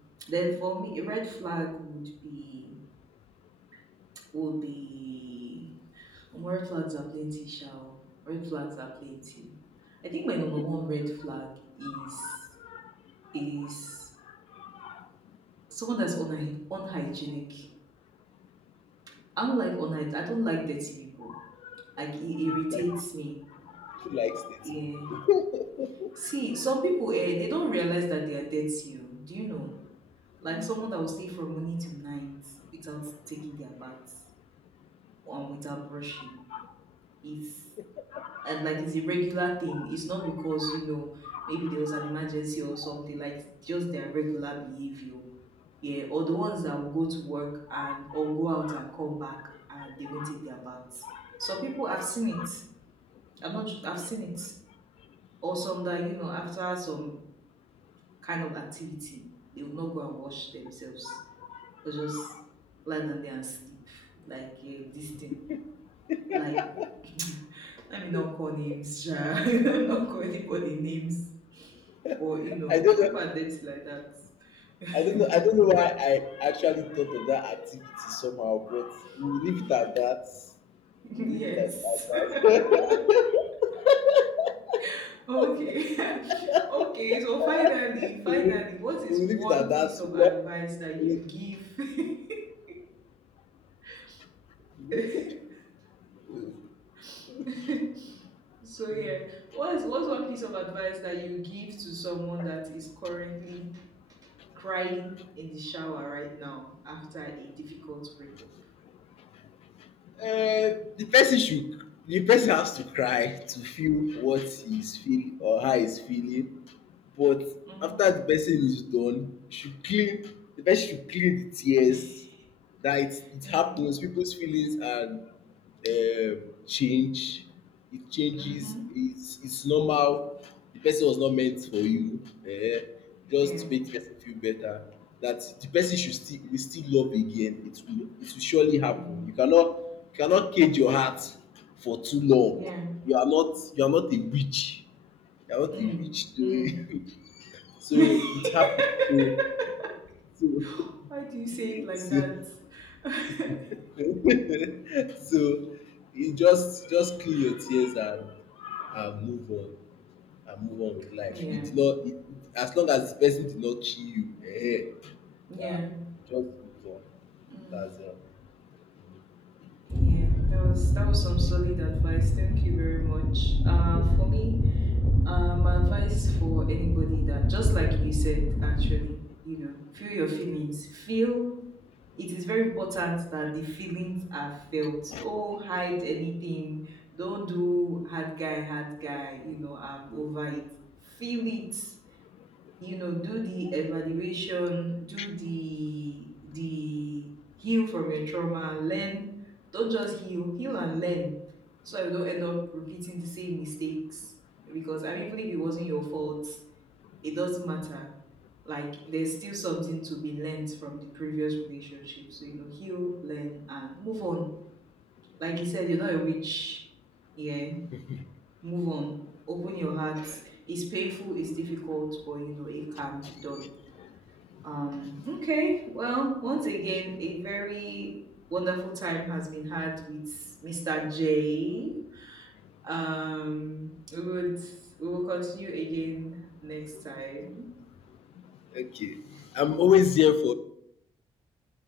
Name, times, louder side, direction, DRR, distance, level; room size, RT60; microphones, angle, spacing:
voice 1, 0.3-2.8 4.3-8.0 8.3-9.5 10.0-12.4 13.3-14.1 15.7-17.7 19.1-21.3 22.0-23.7 24.6-25.1 26.2-29.8 30.4-32.3 32.7-33.0 33.3-33.9 35.3-36.4 37.2-37.6 38.4-45.2 45.8-49.4 49.7-51.0 51.4-52.6 53.4-54.5 55.4-57.2 58.2-59.2 59.5-61.2 61.8-62.3 62.9-65.4 66.3-66.6 67.1-71.2 71.5-71.8 72.2-74.0 74.4-75.7 79.0-79.2 79.6-79.7 81.0-82.6 84.8-92.4 93.8-94.2 94.9-95.4 97.0-98.2 98.6-103.8 104.5-108.3 117.7-118.1 121.9-122.0 123.4-123.8 128.4-128.9 133.4-133.8 138.9-139.3 142.5-143.0 145.7-146.1 146.4-146.8 147.9-149.9 150.6-152.4 152.7-153.7 157.3-157.5 161.3-161.8 165.5-166.1 167.5-167.8 169.9-174.9 175.2-181.5 182.2-190.6 191.0-191.9 192.8-197.3 197.6-199.3 199.7-201.3 201.8-204.3 204.7-206.6 207.2-208.1 208.7-214.5 215.4-216.8 217.4-217.9 218.6-219.2 219.5-223.7 224.6-228.1 228.5-232.5 232.8-234.7 235.0-237.7 239.3-239.4, right 2 dB, 40° right, -1 dB, 2.4 m, -33 dB
voice 2, 11.8-12.4 12.7-12.8 14.6-15.0 21.3-21.8 22.5-22.8 23.8-24.6 24.9-26.3 30.6-30.7 36.5-36.6 38.1-38.5 40.6-40.8 41.3-41.5 41.9-42.1 47.7-48.0 48.6-48.7 50.0-50.3 51.0-51.2 52.4-52.5 61.1-61.2 62.0-62.2 65.5-65.6 66.1-66.9 68.1-68.2 72.0-72.2 72.7-73.2 74.9-80.2 81.2-84.8 85.4-85.5 86.3-87.7 88.3-88.6 89.1-90.3 91.0-91.2 94.8-95.2 96.3-96.5 97.3-97.4 110.2-111.7 112.1-116.5 117.2-117.4 117.8-120.2 120.7-122.0 122.8-123.1 123.4-125.2 125.8-126.4 126.7-127.4 128.1-130.2 130.8-132.2 132.4-132.8 133.3-134.0 134.3-134.8 135.2-139.7 140.1-141.3 141.8-142.6 143.1-144.8 145.5-147.0 147.5-148.2 148.5-148.7 149.1-149.3 150.4-150.7 151.7-151.8 152.1-152.2 154.0-155.6 156.1-158.3 158.6-159.7 160.5-162.1 162.6-164.8 165.6-165.8 166.3-166.5 166.8-167.0 167.7-168.1 185.1-185.2 195.2-195.3 218.1-218.2 238.7-239.1 239.5-240.5, left 9 dB, 80° left, 14 dB, 0.6 m, -26 dB
sound 1, 169.9-179.0, left 1 dB, 10° left, 0.6 m, -24 dB
9.1 x 8.9 x 3.4 m, 0.74 s
wide cardioid pair, 155°, 10 cm